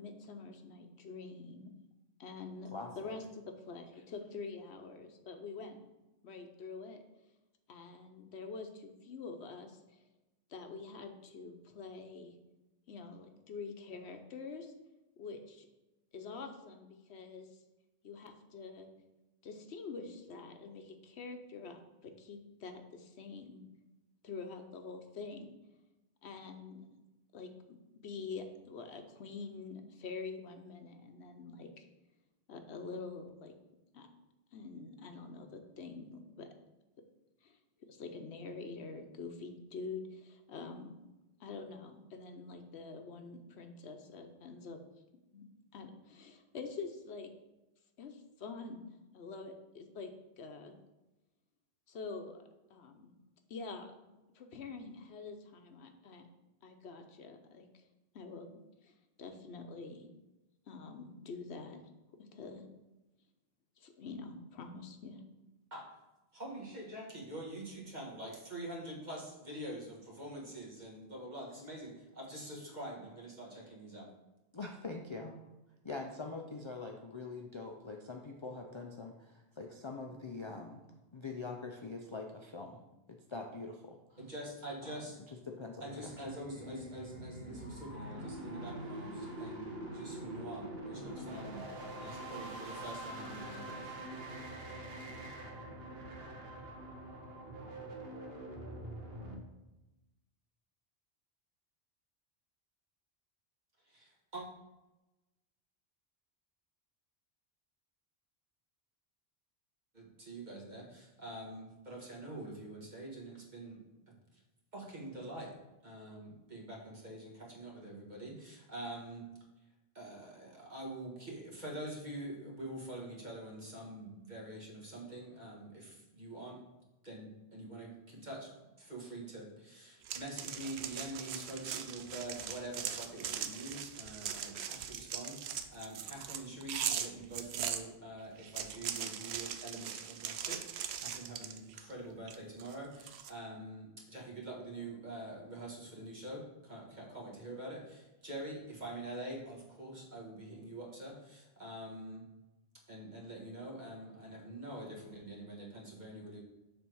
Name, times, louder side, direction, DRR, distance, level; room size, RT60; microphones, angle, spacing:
voice 1, 0.0-1.7 2.2-2.7 3.0-5.8 6.2-7.0 7.7-10.0 10.5-12.3 12.9-14.7 15.2-15.7 16.1-17.6 18.0-18.9 19.4-23.6 24.2-25.5 26.2-26.9 27.3-27.8 28.0-31.8 32.5-33.6 33.9-34.1 34.5-36.5 37.4-37.6 37.9-40.9 41.4-44.8 45.3-45.4 45.7-47.3 48.0-48.8 49.1-50.7 51.9-52.4 52.7-53.1 53.5-53.9 54.3-56.2 56.6-57.8 58.1-58.6 58.8-60.1 60.7-61.8 62.2-62.6 63.8-65.2, left 4 dB, 85° left, 6 dB, 1.1 m, -46 dB
voice 2, 2.7-3.1 74.5-75.4 75.8-80.8 81.1-82.8 83.3-84.2 85.5-86.3, left 3 dB, 35° left, 1 dB, 0.5 m, -44 dB
voice 3, 66.3-74.1 84.2-85.2 85.8-91.7 92.0-93.8 103.9-104.5 109.9-113.8 114.1-114.2 114.7-115.5 115.8-119.3 120.0-126.6 127.0-128.5 128.8-152.3 152.9-156.4, right 1 dB, 45° right, -2 dB, 1.7 m, -45 dB
sound 1, 85.8-99.4, right 1 dB, 70° right, 1.3 m, -44 dB
Taking snacks from the package and eating the snacks, 130.0-137.8 138.4-141.9 142.3-143.3, right 9 dB, 90° right, 0.8 m, -40 dB
7.0 x 3.5 x 6.2 m, 1.0 s
omnidirectional pair, 1.1 m